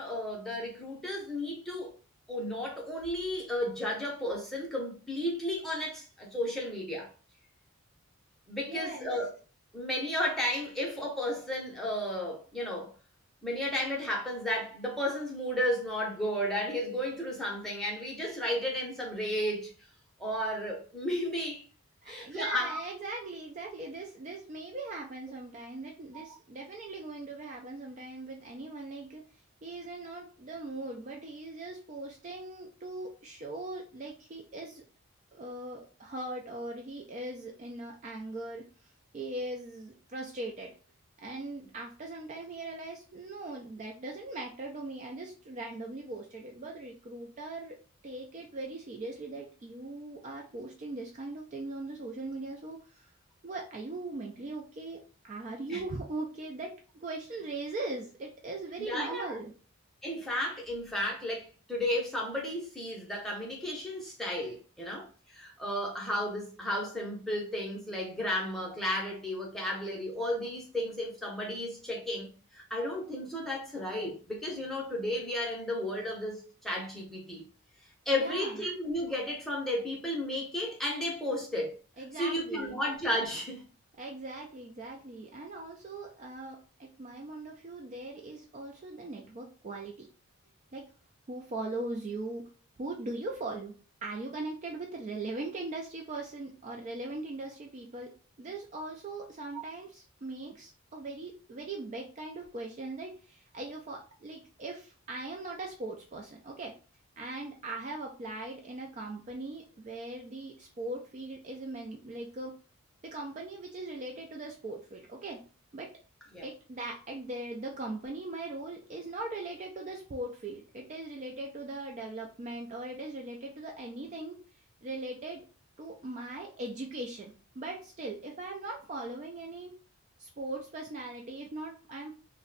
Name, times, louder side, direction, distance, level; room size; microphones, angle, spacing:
voice 1, 0.0-1.9 2.3-7.1 8.5-9.3 9.7-12.9 13.4-19.7 20.2-21.6 22.1-22.8 26.1-26.3 55.7-55.8 58.8-59.4 60.0-72.3 72.5-77.4 78.1-81.8 82.1-83.6 116.3-116.4, left 1 dB, ahead, 0.7 m, -33 dB
voice 2, 8.6-9.1 22.0-29.2 29.6-34.8 35.3-40.7 41.2-47.8 48.0-53.1 53.4-59.5 78.1-78.6 82.0-82.8 84.0-90.1 90.7-90.8 91.3-92.4 92.8-93.8 94.0-98.1 98.4-106.8 107.2-112.6 113.0-115.4 115.7-115.9 116.4-124.4 124.8-125.4 125.8-129.8 130.2-132.1, right 2 dB, 35° right, 0.3 m, -40 dB
2.5 x 2.1 x 3.8 m
head